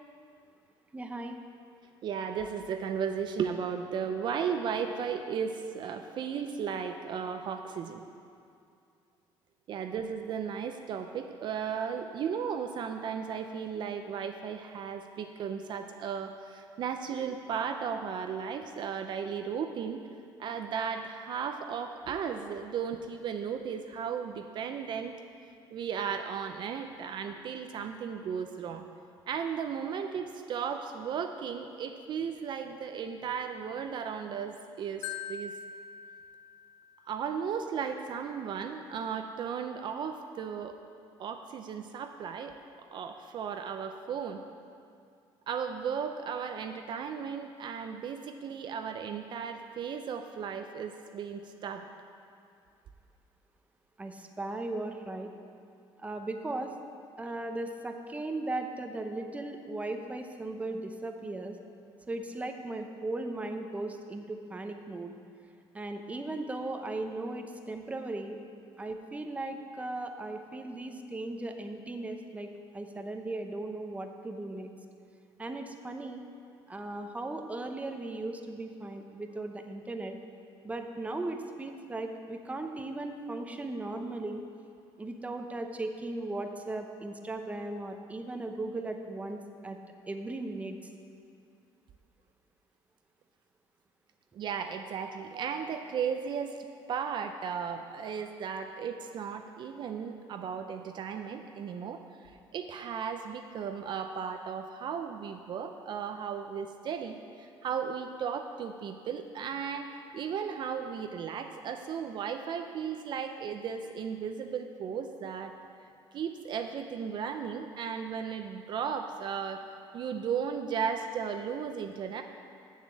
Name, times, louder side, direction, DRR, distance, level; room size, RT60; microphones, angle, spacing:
voice 1, 0.9-1.4 54.0-55.3 56.0-56.7 57.2-61.6 62.1-65.1 65.7-68.4 68.8-74.7 75.4-76.2 76.7-80.1 80.6-84.4 85.0-89.8 90.1-90.8, right 2 dB, 15° right, 5 dB, 0.8 m, -37 dB
voice 2, 2.0-8.1 9.7-20.0 20.4-25.1 25.7-28.8 29.3-35.6 37.1-40.8 41.2-44.4 45.5-51.9 94.3-96.6 96.9-115.5 116.1-119.7 119.9-122.2, right 7 dB, 50° right, 6 dB, 0.5 m, -35 dB
Marimba xylophone, 35.0-37.1, left 8 dB, 90° left, 0.4 m, -42 dB
7.4 x 7.4 x 7.2 m, 2.4 s
cardioid pair, 115°, 10 cm